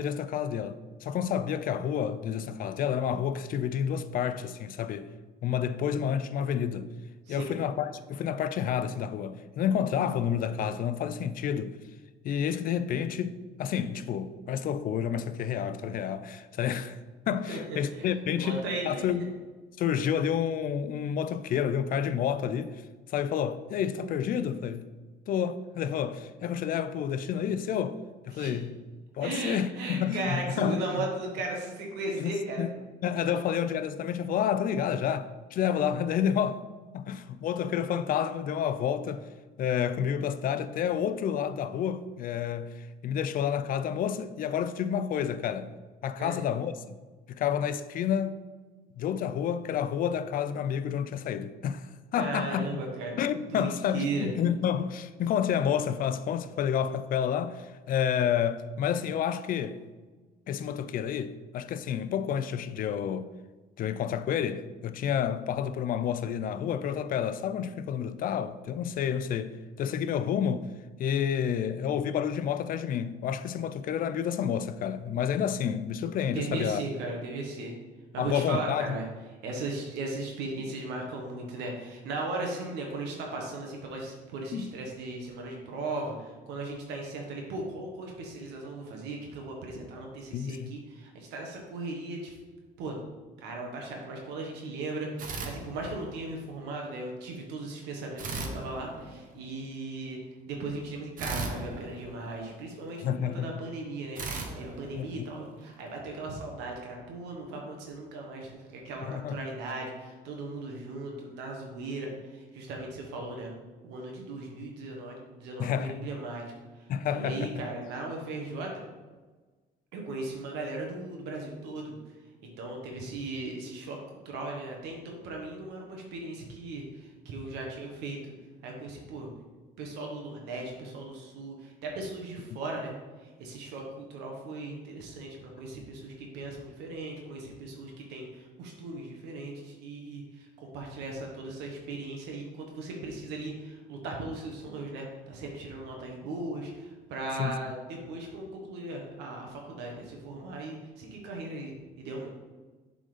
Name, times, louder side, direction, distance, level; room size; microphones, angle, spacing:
voice 1, 0.0-5.1 5.4-6.9 7.3-11.8 12.2-17.0 17.3-19.3 19.8-22.8 23.1-24.9 25.3-28.7 29.1-31.0 32.2-32.3 32.6-32.7 33.0-36.6 36.9-39.3 39.6-45.7 46.0-47.0 47.3-48.4 49.0-52.8 53.2-59.8 60.5-63.3 63.8-70.7 71.0-76.8 78.2-79.0 84.5-84.7 90.3-90.7 103.0-103.6 105.0-105.3 109.0-109.4 115.6-116.1 116.9-117.7 132.5-132.6 147.4-147.6, left 8 dB, 55° left, 0.5 m, -30 dB
voice 2, 17.5-18.1 18.4-19.1 28.3-28.5 29.2-32.6 46.2-46.3 52.2-53.2 53.5-54.3 76.3-77.7 78.1-79.1 79.4-92.3 92.8-93.0 93.4-100.2 100.5-103.0 103.3-104.2 104.6-113.5 113.8-116.4 117.1-118.7 119.9-122.0 122.6-124.0 124.2-128.3 128.6-129.3 129.8-152.3, right 2 dB, 90° right, 1.3 m, -37 dB
sound 1, 95.2-96.3 98.2-99.6 101.2-102.9 104.2-105.7, right 3 dB, 55° right, 1.1 m, -38 dB
7.5 x 4.0 x 5.0 m
cardioid pair, 110°, 17 cm